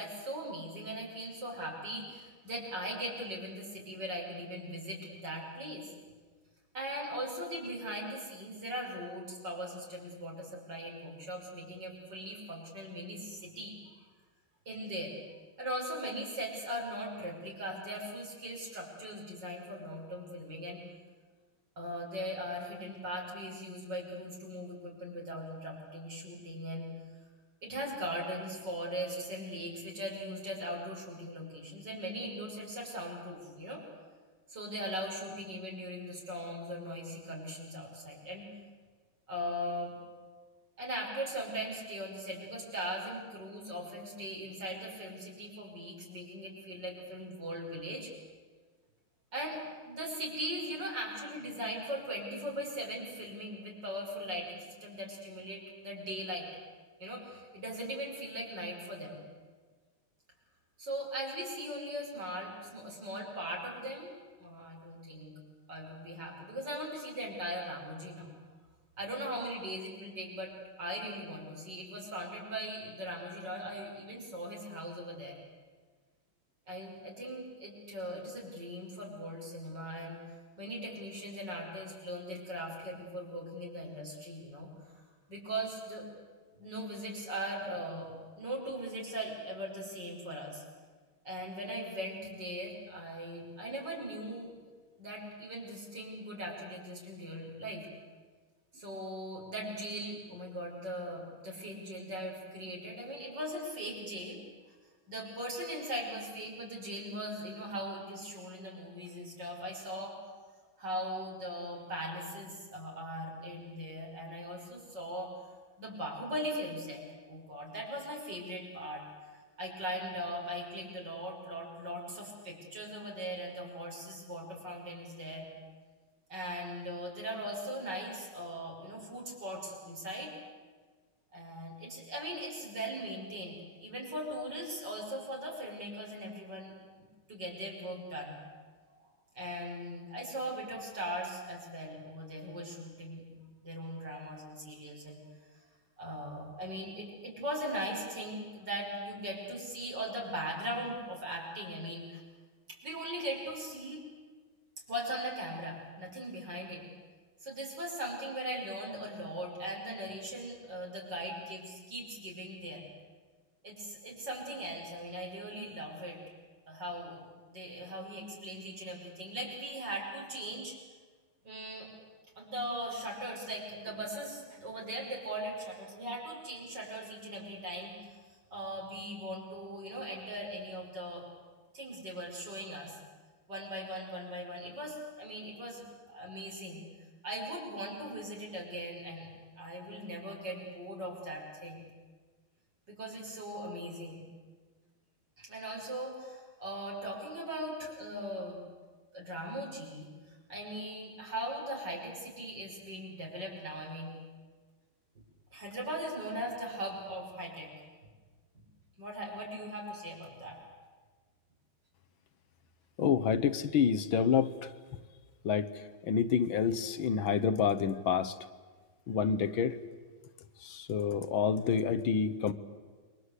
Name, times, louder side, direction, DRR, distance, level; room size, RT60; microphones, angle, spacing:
voice 1, 0.0-5.9 6.7-13.7 14.7-15.1 15.6-20.8 21.8-26.9 27.6-33.8 34.5-38.5 39.3-40.0 40.8-48.1 49.3-49.6 49.8-56.5 57.0-59.2 60.8-65.4 65.7-68.3 69.0-75.4 76.7-80.2 80.6-84.7 85.3-86.1 86.5-90.6 91.2-94.5 95.0-97.9 98.7-104.4 105.1-110.2 110.8-115.3 115.8-117.0 117.3-119.0 119.6-125.5 126.3-130.3 131.3-136.7 137.0-138.4 139.3-143.2 143.6-145.2 146.0-152.2 152.7-154.1 154.9-156.8 157.4-162.8 163.6-166.2 166.7-170.8 171.4-171.9 172.4-178.0 178.5-181.2 181.7-183.0 183.5-186.8 187.2-189.3 189.6-191.8 192.9-194.3 195.4-198.6 199.1-200.1 200.5-204.1 205.5-207.7 209.0-210.6, equal, 55° right, -1 dB, 6.8 m, -39 dB
voice 2, 213.0-214.7 215.4-215.7 216.0-218.3 219.1-219.8 220.6-222.5, left 7 dB, 75° left, 13 dB, 1.8 m, -28 dB
29.0 x 23.0 x 8.3 m, 1.5 s
omnidirectional pair, 2.2 m